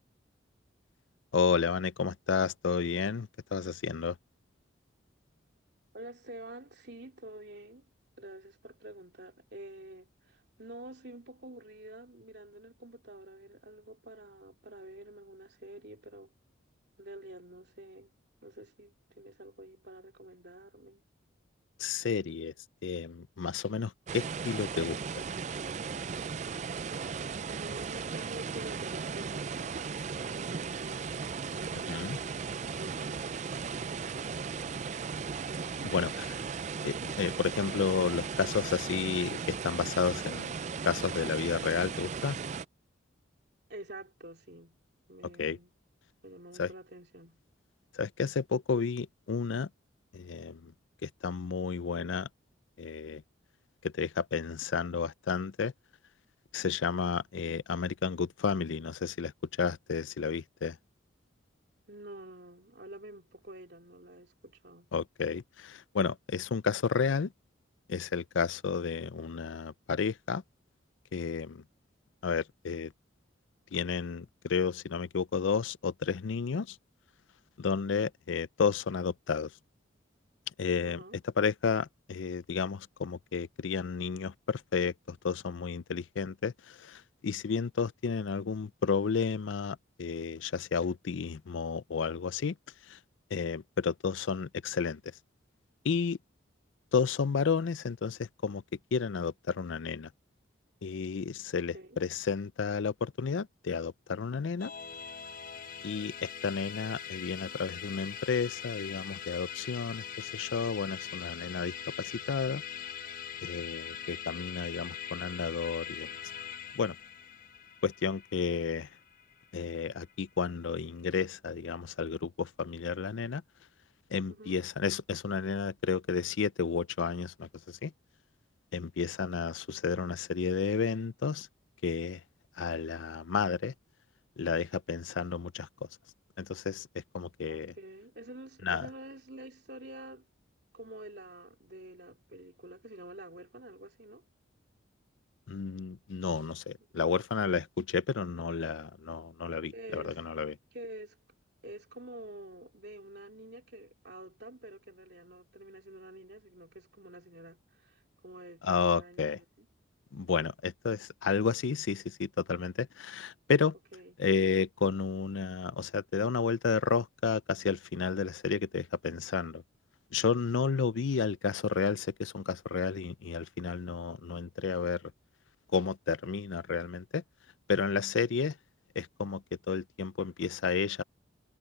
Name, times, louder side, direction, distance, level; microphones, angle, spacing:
voice 1, 1.3-4.2 21.8-22.5 22.8-25.2 31.9-32.2 35.8-36.4 36.8-40.5 40.8-42.4 45.4-45.6 46.6-46.7 47.9-49.7 50.1-50.7 51.0-52.3 52.8-53.2 53.8-55.7 56.5-59.3 59.6-60.8 64.9-67.3 67.9-70.4 71.1-71.6 72.2-72.9 73.7-76.8 77.6-79.5 80.6-81.0 81.4-92.5 92.9-93.0 93.3-95.1 95.8-96.2 96.9-98.6 98.9-100.1 100.8-104.7 105.8-112.6 113.4-116.1 116.8-117.0 117.8-118.9 119.5-123.4 124.1-127.9 128.7-131.5 131.8-132.2 132.6-133.7 134.4-135.7 136.4-137.7 138.6-138.9 145.5-150.5 158.6-159.4 160.1-163.7 164.2-169.6 170.1-175.0 175.7-177.2 177.7-178.6 179.0-181.0, left 5 dB, 75° left, 0.5 m, -31 dB
voice 2, 5.9-7.9 8.2-16.3 17.0-18.1 18.4-21.0 27.5-32.3 32.8-34.7 43.7-44.8 45.1-45.7 46.2-47.4 61.9-64.9 80.8-81.2 101.7-102.0 124.3-124.6 137.5-140.3 140.7-144.2 147.1-147.2 149.7-150.2 150.7-151.2 151.6-159.7 163.9-164.2, right 1 dB, 55° right, 3.3 m, -48 dB
sound 1, 24.1-42.6, right 5 dB, 35° right, 0.4 m, -37 dB
Musical instrument, 104.6-120.1, left 8 dB, 45° left, 1.1 m, -42 dB
head